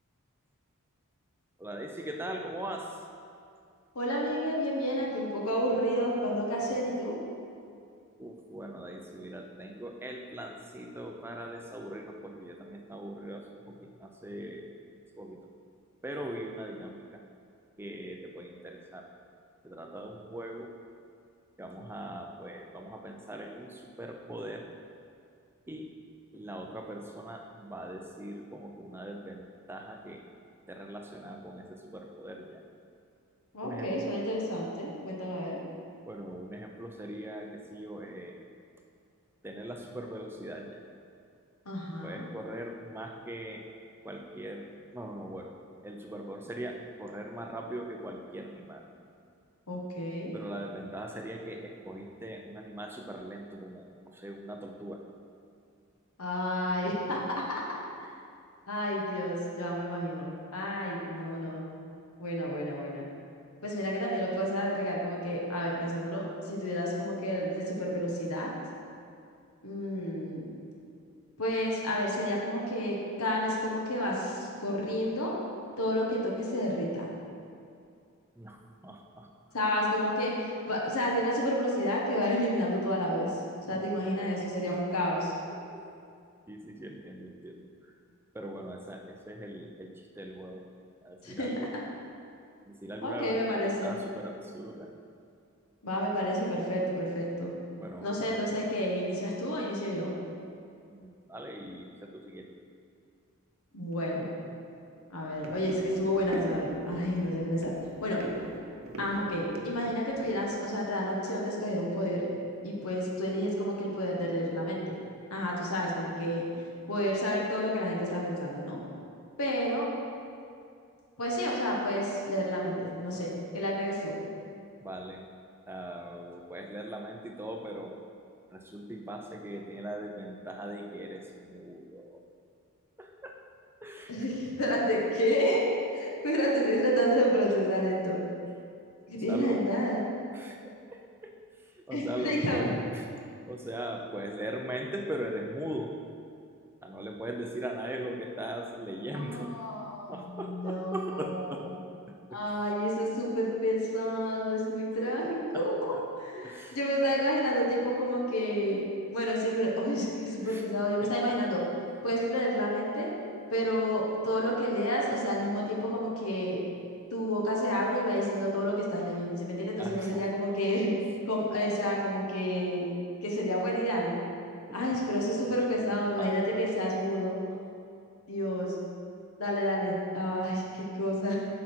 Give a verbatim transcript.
Hola Daisy, ¿qué tal? ¿Cómo vas? Hola Miguel, bien, bien, aquí un poco aburrido, buscando qué hacer, ¿y tú? Uf, bueno Daisy, mira, tengo el plancito para desaburrirnos porque yo también estaba aburrido hace un poquito, hace, hace poquito. Pero vi una dinámica que te puede interesar. Se trata de un juego que vamos a, pues, vamos a pensar en un superpoder y la otra persona va a decir como que una desventaja que esté relacionada con ese superpoder ya. Un Ok, ejemplo, suena interesante, cuéntame a ver. bueno, un ejemplo sería, qué sé yo, eh, tener la super velocidad ya. Puedes Ajá. correr más que cualquier. No, no, no, bueno. El superpoder sería correr más rápido que cualquier animal. Ok. Pero la desventaja sería que escogiste un animal súper lento, como, no sé, una tortuga. Ay, ay Dios, ya me imagino. Ay, no, no. Bueno, bueno, bueno. Pues mira que también lo puedes agregar como que, a ver, pensándolo, si tuvieras como que el de super velocidad, pues a ver, sería como que cada vez como que vas corriendo, todo lo que toques se derrita. No. O sea, vas como que, va- o sea, tienes super velocidad que va eliminando toda la vez. O sea, te imaginas eso, sería un caos. Sí, sí, sí, entiendo, entiendo. Pero bueno, esa- ese es el, el chiste del juego. A decir algo, decir Ok, alguna me desventaja parece. súper absurda. Va, me parece perfecto, perfecto. Bueno, No sé, bueno, entonces, ¿qué? ¿Inicias tú o inicio yo? vale, y inicia tú siguiente. Bueno, a ver. Oye, es que estuvo buena esa. A ver. Ay, no sé qué pensar. Bueno, ah, ok. Imagina que tuvieras, o sea, te dan la opción de escoger un poder y pues tú eliges como que el poder de leer la mente. Ajá, tú sabes, como que poder saber todo lo que la gente está pensando, ¿no? Pero pues sí, o sea, puedes leer la mente, no sé, ¿qué le agregas tú? Vale. Ah, puedes leer la mente y todo, pero resulta y pasa que tiene la desventaja de que eres mudo. Espérate, ¿qué? Espérate, estoy tratando de procesar esto. ¿Qué O sea, tiene la lo, ventaja? o sea, lo, Explícame. o sea, puedes leer mentes, pero eres mudo. O sea, no le puedes decir a nadie lo que estás leyendo. Ay, no. Ay, eso es súper pesado, es muy trágico. Yo me estaba imaginando tipo como que, bueno, sí, pero, ay, es que es súper pesado. Yo me estaba imaginando, puedes leer la mente, pero todo lo que leas, o sea, al mismo tiempo como que tu boca se abre y va diciendo todo lo que estás leyendo, ¿sí me entiendes? Ah, Entonces no sería como que, com- o sea, como que, que sería buena idea, ¿no? Ay, pero eso es súper pesado, imagínate que seas mudo. Dios, dale, dale. Ay, qué cosa.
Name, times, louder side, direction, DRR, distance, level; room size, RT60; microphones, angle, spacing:
voice 1, 1.6-3.0 8.2-14.7 15.2-15.4 16.0-17.2 17.8-19.1 19.6-20.8 21.6-24.7 25.7-25.9 26.3-30.3 30.7-32.6 33.6-34.0 36.0-38.4 39.4-40.8 42.0-43.7 44.0-45.6 45.8-48.9 50.3-55.0 78.4-79.5 83.7-84.8 85.5-85.9 86.5-87.9 88.3-90.7 91.0-91.7 92.6-94.9 97.8-98.1 100.9-102.5 124.8-125.2 125.6-128.0 128.5-132.2 133.0-133.3 133.8-134.1 139.2-139.6 140.3-141.3 141.6-146.0 146.8-149.5 150.1-151.7 152.1-152.4 155.5-156.0 156.3-156.8 160.4-160.6 161.0-161.4 169.8-170.6 174.7-175.2 175.5-176.6, right 1 dB, 10° right, 2 dB, 0.6 m, -41 dB
voice 2, 3.9-7.1 33.5-35.6 41.6-42.2 49.7-50.3 56.2-57.4 57.7-58.1 58.7-61.6 62.2-63.0 63.6-68.5 69.6-70.5 71.4-75.3 75.8-77.1 79.5-83.3 83.7-85.3 91.2-91.7 93.0-93.9 95.8-97.5 98.0-100.2 103.7-104.3 105.1-107.7 108.0-108.2 109.0-112.2 112.6-115.0 115.3-116.4 116.9-118.8 119.4-119.9 121.2-124.1 134.1-135.6 135.9-138.2 139.1-140.0 141.9-142.7 149.1-150.9 151.2-151.5 152.3-155.9 156.2-158.8 159.1-161.6 162.0-163.1 163.5-166.6 167.1-170.9 171.3-172.9 173.2-174.2 174.7-177.4 178.3-178.8 179.4-181.4, equal, 75° left, -2 dB, 1.3 m, -30 dB
sound 1, 103.9-104.0 104.4-104.6 104.9-111.5 111.8-112.4 112.8-113.0 113.3-113.4 113.8-114.0 114.4-114.5 115.0-115.5 116.1-116.3 116.6-117.3 117.6-117.7, equal, 65° right, 0.8 m, -42 dB
8.2 x 6.4 x 4.4 m, 2.4 s
head